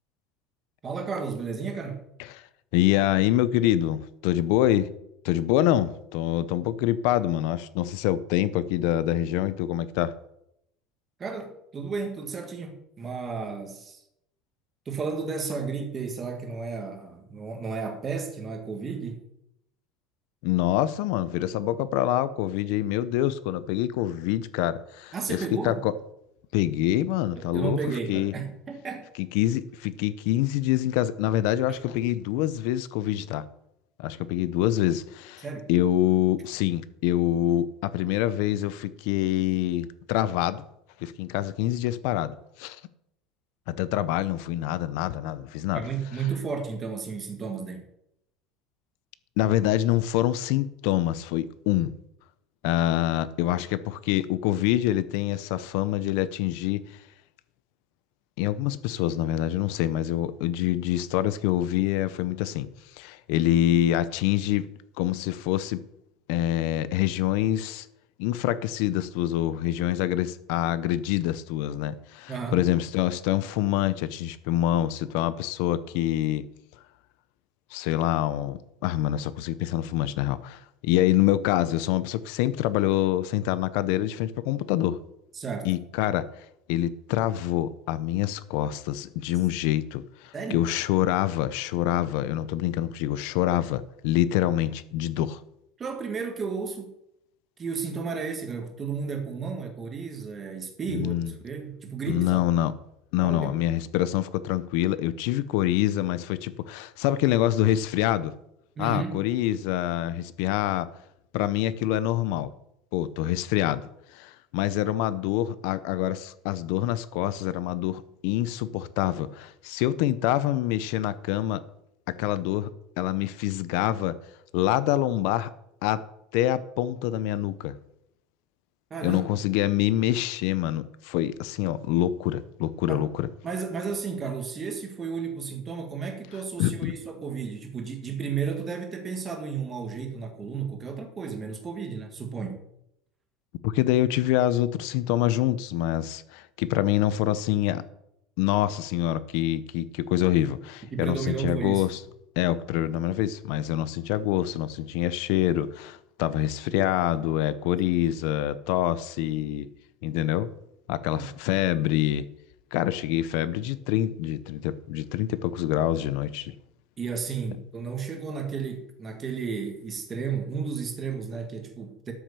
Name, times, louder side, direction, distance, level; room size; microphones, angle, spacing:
voice 1, 0.8-2.0 11.2-14.0 14.8-19.2 25.1-25.8 27.4-29.1 31.7-31.8 35.4-35.7 45.7-47.8 72.3-72.6 85.3-85.7 90.3-90.7 95.8-96.9 97.6-102.5 103.2-103.5 108.8-109.1 128.9-129.4 132.9-133.0 133.4-142.6 150.9-151.8 161.2-161.3 167.0-172.1, right 5 dB, 20° right, 1.7 m, -33 dB
voice 2, 2.7-4.9 5.2-10.1 20.4-25.9 26.5-27.8 28.1-28.3 29.2-33.4 34.0-40.7 41.0-42.8 43.7-45.8 49.4-51.9 52.6-56.8 58.4-62.7 62.9-64.7 65.0-65.8 66.3-67.9 68.2-76.5 77.7-85.0 85.6-86.3 86.7-95.4 100.9-101.3 102.1-102.7 103.1-108.3 108.8-110.9 111.3-112.5 112.9-113.8 114.1-121.6 122.1-122.7 123.0-124.2 124.5-125.5 125.8-126.0 126.3-127.8 129.0-133.3 136.6-136.9 143.6-147.8 148.4-152.0 152.4-159.7 160.0-160.5 160.9-162.3 162.7-166.5, left 13 dB, 70° left, 0.6 m, -26 dB
12.5 x 6.2 x 6.7 m
cardioid pair, 170°, 0 cm